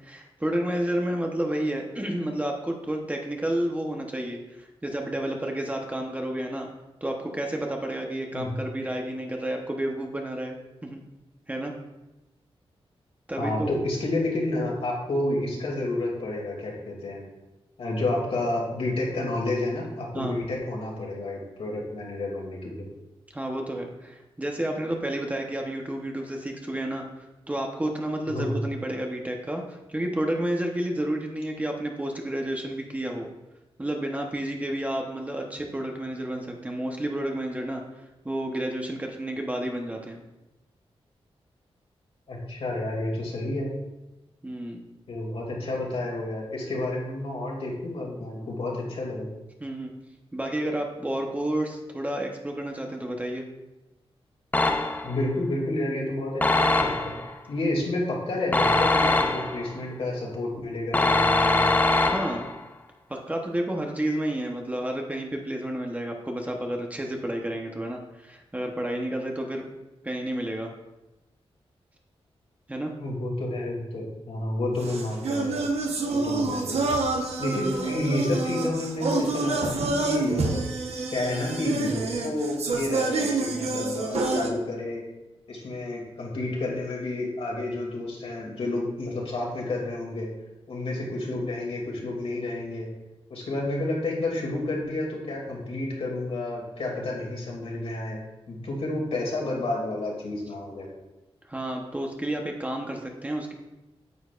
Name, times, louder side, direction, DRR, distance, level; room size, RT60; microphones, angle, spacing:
voice 1, 0.0-6.7 7.0-10.6 10.8-11.0 11.5-11.8 13.3-13.7 20.1-20.3 23.3-27.1 27.5-33.3 33.8-37.8 38.2-40.2 44.4-44.8 49.6-49.9 50.3-53.5 62.1-62.5 63.1-69.6 70.0-70.7 72.7-72.9 101.4-103.5, right 1 dB, 15° right, 1 dB, 1.0 m, -30 dB
voice 2, 13.4-17.2 17.8-22.8 28.3-28.6 42.3-43.7 45.1-49.3 55.0-57.1 57.5-61.7 73.0-75.6 76.1-76.8 77.4-80.6 81.1-85.0 85.5-90.3 90.7-92.9 93.3-98.2 98.5-100.9, left 2 dB, 70° left, -2 dB, 2.6 m, -30 dB
sound 1, 54.5-55.2 56.4-57.3 58.5-59.7 60.9-62.6, left 2 dB, 15° left, 0.6 m, -22 dB
sound 2, 74.8-84.5, right 3 dB, 85° right, 1.1 m, -27 dB
9.5 x 8.8 x 2.5 m, 1.0 s
wide cardioid pair, 140°, 10 cm